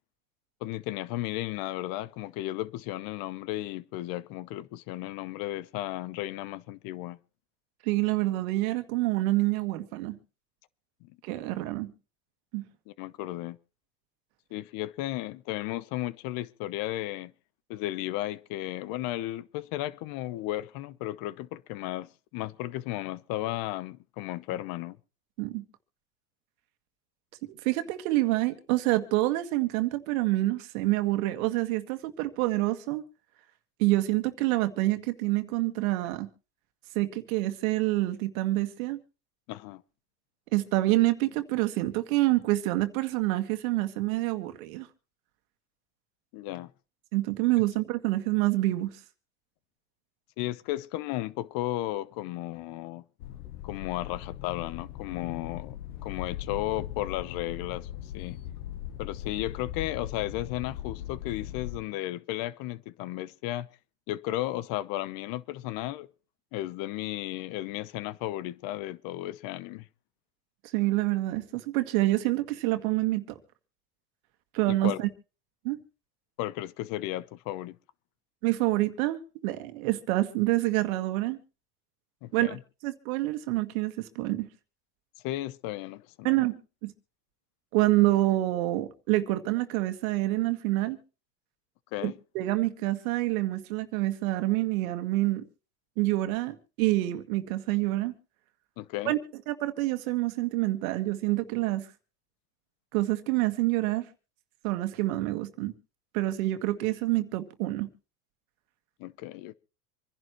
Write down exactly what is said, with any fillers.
Pues ni tenía familia ni nada, ¿verdad? Como que ellos le pusieron el nombre y pues ya como que le pusieron el nombre de esa reina más antigua. Sí, la verdad, ella era como una niña huérfana que agarraron. Ya me acordé. Sí, fíjate, también me gusta mucho la historia de, pues, de Levi, que, bueno, él pues era como huérfano, pero creo que porque más, más porque su mamá estaba como enferma, ¿no? Mm. Sí, fíjate que Levi, o sea, a todos les encanta, pero a mí no sé, me aburre. O sea, sí está súper poderoso y yo siento que la batalla que tiene contra Seke, que es el titán bestia, Ajá. está bien épica, pero siento que en cuestión de personaje se me hace medio aburrido. Ya. Siento que me gustan personajes más vivos. Sí, es que es como un poco como, como a rajatabla, ¿no? Como, como hecho por las reglas, sí. Pero sí, yo creo que, o sea, esa escena justo que dices donde él pelea con el Titán Bestia, yo creo, o sea, para mí en lo personal es de mi, es mi escena favorita de todo ese anime. Sí, la verdad, está súper chida. Yo siento que sí la pongo en mi top, pero ¿Y no cuál, sé. ¿Mm? cuál crees que sería tu favorito? Mi favorita, de estás desgarradora. Ok. Bueno, ¿quieres spoilers o no quieres spoilers? Sí, está bien, no pasa nada. Bueno, pues, cuando le cortan la cabeza a Eren al final, Ok. llega a mi casa y le muestra la cabeza a Armin y Armin llora y mi casa llora. Ok. Bueno, es que aparte yo soy muy sentimental, yo siento que las cosas que me hacen llorar son las que más me gustan. Pero sí, yo creo que esa es mi top uno. Ok.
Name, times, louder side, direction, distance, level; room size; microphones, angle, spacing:
voice 1, 0.6-7.2 11.0-11.1 11.4-11.5 12.9-13.6 14.5-17.3 17.7-25.0 39.5-39.8 46.3-46.7 50.4-53.0 53.6-57.9 58.1-58.4 59.0-63.7 64.1-66.1 66.5-69.9 74.7-75.0 76.4-77.8 82.2-82.6 85.2-86.3 91.9-92.2 98.8-99.2 109.0-109.5, left 15 dB, 55° left, 0.9 m, -34 dB
voice 2, 7.8-10.2 11.2-11.9 12.5-12.6 25.4-25.6 27.6-33.0 33.8-36.3 36.9-39.0 40.5-44.9 47.1-48.9 70.7-73.4 74.5-75.1 75.6-75.8 78.4-81.4 82.3-84.5 86.2-86.6 86.8-86.9 87.7-91.0 92.0-95.4 96.0-98.1 99.0-99.2 99.5-101.9 102.9-104.0 104.6-105.7 106.1-107.9, right 18 dB, 70° right, 1.8 m, -27 dB
sound 1, 53.2-61.8, left 12 dB, 75° left, 1.2 m, -39 dB
26.5 x 11.0 x 3.1 m
supercardioid pair, 120°, 43 cm